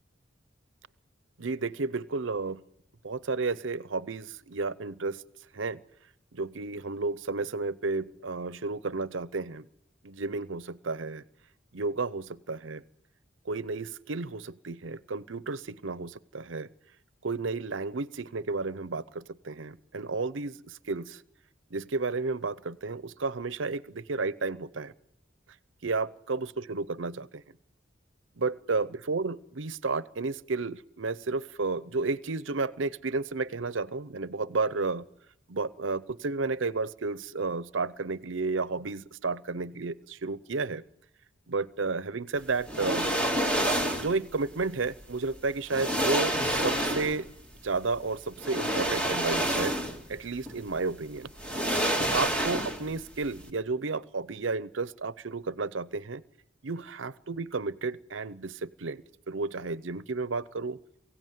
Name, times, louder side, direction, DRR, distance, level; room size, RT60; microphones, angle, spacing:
voice 1, 1.4-2.6 3.0-5.2 5.5-5.8 6.3-9.7 10.0-11.2 11.7-12.8 13.5-16.7 17.2-21.2 21.7-24.9 25.8-27.4 28.4-35.1 35.5-40.8 41.5-43.1 44.0-47.3 47.6-49.7 50.1-51.3 52.0-56.2 56.6-60.8, right 3 dB, 75° right, 17 dB, 0.8 m, -32 dB
sound 1, 42.7-44.2 45.2-45.3 45.7-47.3 48.4-50.1 50.5-50.6 51.4-53.0 53.3-53.4, right 1 dB, 5° left, 1.7 m, -28 dB
23.0 x 16.0 x 9.4 m, 0.78 s
head